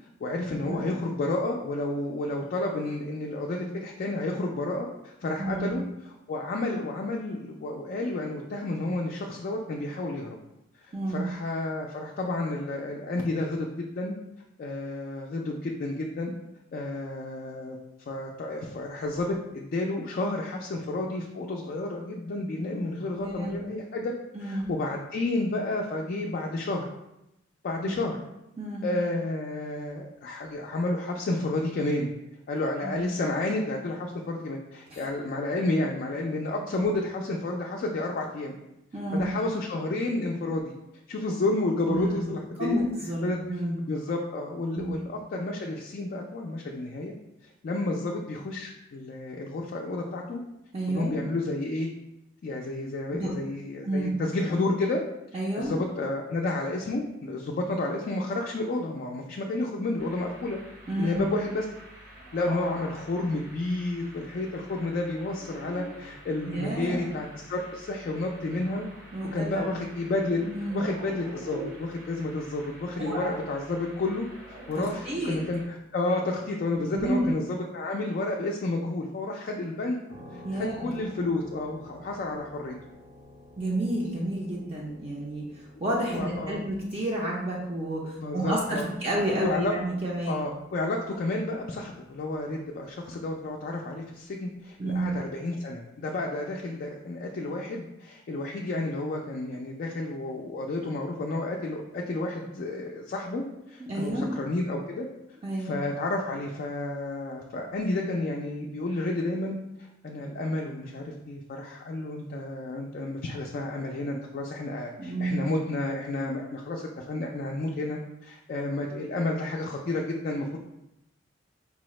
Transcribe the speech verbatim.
وعرف إن هو هيخرج براءة ولو ولو طلب إن إن القضية تتفتح تاني هيخرج براءة، فراح قتله إمم. وعمل وعمل و وقال يعني واتهم إن هو إن الشخص دوّة كان بيحاول يهرب. إمم. فراح فراح طبعًا ال القاضي ده غضب جدًا، آآ غضب جدًا، جدًا، آآ فط فراح الضابط ادّى له شهر حبس انفرادي في أوضة صغيرة جدًا، بينام من غير غطا من غير ياه! أي حاجة، إمم. وبعدين بقى فجه بعد شهر، بعد شهر إمم. آآ راح ج عمل له حبس انفرادي كمان، قال له لقاه لسه معاند هادّي له حبس انفرادي كمان، يعني مع العلم يعني مع العلم إن أقصى مدة حبس انفرادي حصلت هي أربع أيام، فده إمم. حبسه شهرين انفرادي، شوف الظلم والجبروت وصل إمم، لحد إيه! قمة الظلم، فأنا إمم. بالضبط آه، وال والأكتر مشهد السين بقى طبعًا مشهد النهاية، لمّا الضابط بيخش ال الغرفة الأوضة بتاعته، كلّهم أيوه. بيعملوا زي إيه، يعني زي زي د زي زي إمم. تسجيل حضور كده، أيوه. الضابط نده على اسمه، الضباط ندهوا على اسمه وما خرجش من الأوضة، ما هو ما فيش مكان يخرج منه، الأوضة مقفولة، ليها باب إمم. واحد بس، لقوا إن هو عمل خُرم كبير في الحيطة، الخُرم ده بيوصّل على المجاري ياه! بتاعة الصرف الصحي ونَط منها، وكان بقى واخد إيه، بدلة إمم. واخد بدلة الضابط، واخد جزمة الضابط، واخد الورق بتاع الضابط كلّه، وراح وكان تخطيط. كان آه تخطيط، وبالذات إن هو كان إمم. الضابط ده عامل ورق باسم مجهول، فهو راح خد البنك، خد ياه! كل الفلوس آه، وخ وحصل على حريته. جميل، جميل جدًا، يعني واضح إن وآه. الفيلم كتير عاجبك و بالضبط ومأثّر آه، فيك أوي، أوي وعلاق يعني كمان. آه، وعلاقته كمان بقى بصاحبه، اللي هو رِد بقى الشخص دوّة اللي هو اتعرّف عليه في السجن، اللي قعد إمم. أربعين سَنة، ده بقى ده داخل ده كان قاتل واحد، الوحيد يعني اللي هو كان يعني داخل و وقضيته معروفة إن هو قاتل قاتل واحد صاحبه، كانوا أيوه. سكرانين أو كده، أيوه. فاتعرّف عليه، ف فأندي ده كان يعني بيقول لRed دايمًا أنا الأمل ومش عارف إيه، فراح قال له: "أنت أنت ما فيش حاجة اسمها أمل هنا، أنت خلاص إحنا إحنا إمم. مُتنا، إحنا م إحنا خلاص اتفقنا إحنا هنموت هنا، آآ ما ت الأمل ده حاجة خطيرة جدًا المفروض"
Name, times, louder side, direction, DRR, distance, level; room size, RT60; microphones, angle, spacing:
voice 1, 0.0-10.4 10.7-14.1 14.6-16.3 16.7-17.8 18.1-24.1 24.4-26.9 27.6-28.2 28.8-32.1 32.5-38.6 39.1-40.7 41.1-42.9 43.2-43.4 43.8-47.1 47.4-50.4 50.9-51.9 52.4-55.0 55.6-60.6 61.0-61.6 62.1-68.8 69.3-70.4 70.7-80.0 80.3-82.8 86.1-86.6 88.2-88.9 89.4-89.7 90.3-103.4 103.7-105.1 105.6-109.6 110.0-120.6, left 2 dB, 50° left, 0 dB, 0.3 m, -31 dB
voice 2, 5.4-5.8 10.9-11.3 23.1-23.6 24.3-24.7 27.8-28.0 28.6-28.9 32.8-33.0 34.9-35.0 36.8-36.9 38.9-39.3 41.9-42.3 42.6-43.8 44.7-45.0 50.7-51.1 53.1-53.3 53.8-54.1 55.3-55.7 60.9-61.2 66.5-67.1 69.1-69.8 70.4-70.8 74.8-75.4 76.9-77.3 80.4-80.9 83.6-90.4 94.8-95.1 103.8-104.2 105.4-105.7 115.0-115.4, right 1 dB, 30° right, -4 dB, 0.5 m, -30 dB
sound 1, 60.0-75.6, right 1 dB, 55° right, 0.9 m, -44 dB
sound 2, 80.1-94.8, left 1 dB, 70° right, 1.4 m, -53 dB
4.6 x 2.0 x 3.0 m, 0.88 s
head